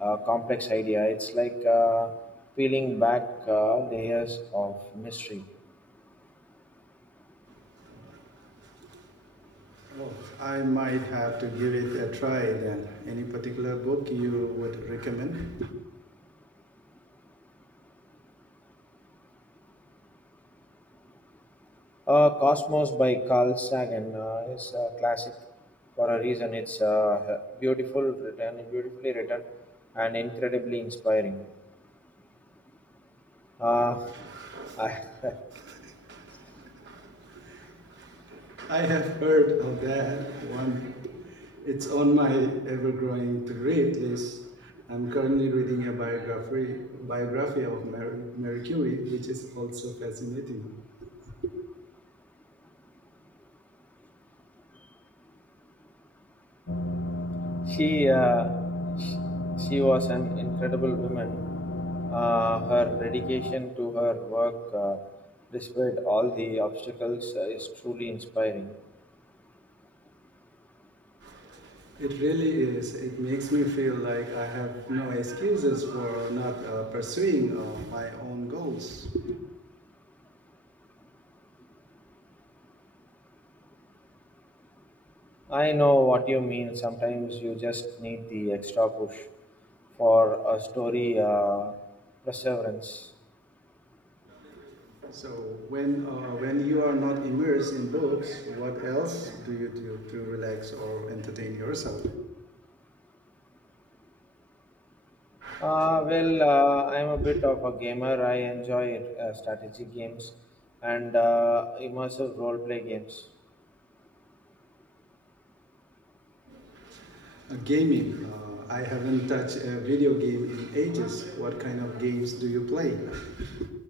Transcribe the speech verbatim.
uh, complex idea. It's like uh, peeling back uh, layers of mystery. Oh, I might have to give it a try then. Any particular book you would recommend? Uh, Cosmos by Carl Sagan uh, is a classic for a reason. It's uh, beautiful written, beautifully written, and incredibly inspiring. Uh, I, I have heard of that one. It's on my ever-growing to-read list. I'm currently reading a biography biography of Mary, Mary Curie, which is also fascinating. she, uh, she she was an incredible woman. Uh, her dedication to her work, uh, despite all the obstacles, uh, is truly inspiring. It really is. It makes me feel like I have no excuses for not uh, pursuing uh, my own goals. I know what you mean. Sometimes you just need the extra push for a story uh, perseverance. So when uh, when you are not immersed in books, what else do you do to relax or entertain yourself? Uh, well, uh, I'm a bit of a gamer. I enjoy uh, strategy games and uh, immersive role play games. Uh, gaming. Uh, I haven't touched a video game in ages. What kind of games do you play?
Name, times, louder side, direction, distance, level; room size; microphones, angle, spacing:
voice 1, 0.0-2.1 2.6-5.4 22.1-25.3 26.0-29.4 29.9-31.5 33.6-34.0 34.8-35.3 57.7-58.5 59.0-59.2 59.6-61.4 62.1-65.0 65.5-68.7 85.5-89.2 90.0-91.7 92.3-93.1 105.6-110.3 110.8-113.2, left 1 dB, 10° left, 1.6 m, -26 dB
voice 2, 7.8-9.1 9.7-15.7 34.1-34.8 35.5-50.7 51.0-51.1 51.4-51.5 71.2-79.4 94.3-102.1 105.4-105.7 107.1-107.4 116.5-123.7, right 1 dB, 60° right, 4.1 m, -29 dB
sound 1, 56.7-63.6, left 1 dB, 75° left, 1.0 m, -31 dB
26.5 x 24.5 x 8.6 m
head